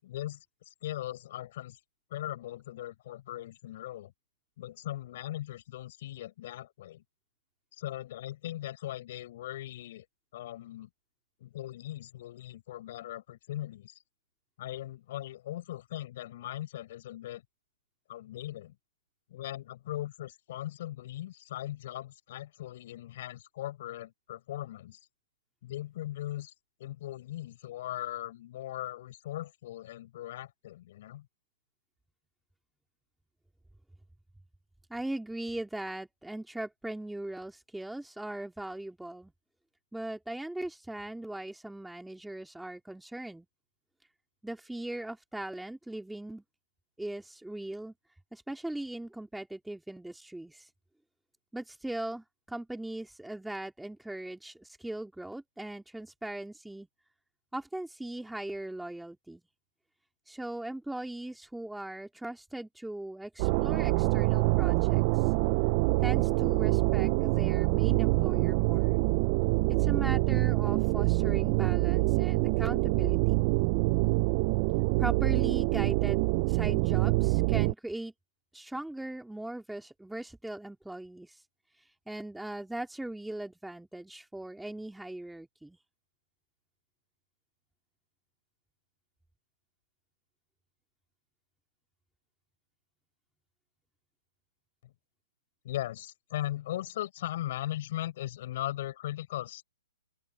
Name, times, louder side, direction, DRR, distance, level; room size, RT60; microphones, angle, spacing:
voice 1, 0.0-1.8 2.1-4.1 4.6-7.0 7.8-10.1 10.3-10.9 11.4-14.0 14.6-17.4 18.1-18.8 19.3-25.0 25.6-26.5 26.8-31.3 94.8-94.9 95.6-99.6, left 14 dB, 45° left, 5.5 m, -39 dB
voice 2, 34.9-39.3 39.9-43.5 44.4-46.4 47.0-47.9 48.3-50.7 51.5-56.9 57.5-59.4 60.3-65.3 66.0-69.0 69.7-73.4 75.0-78.1 78.5-81.4 81.8-85.8, right 1 dB, ahead, 2.7 m, -39 dB
sound 1, 63.4-77.7, right 25 dB, 30° right, 0.6 m, -26 dB
open air
hypercardioid pair, 150°, 0 cm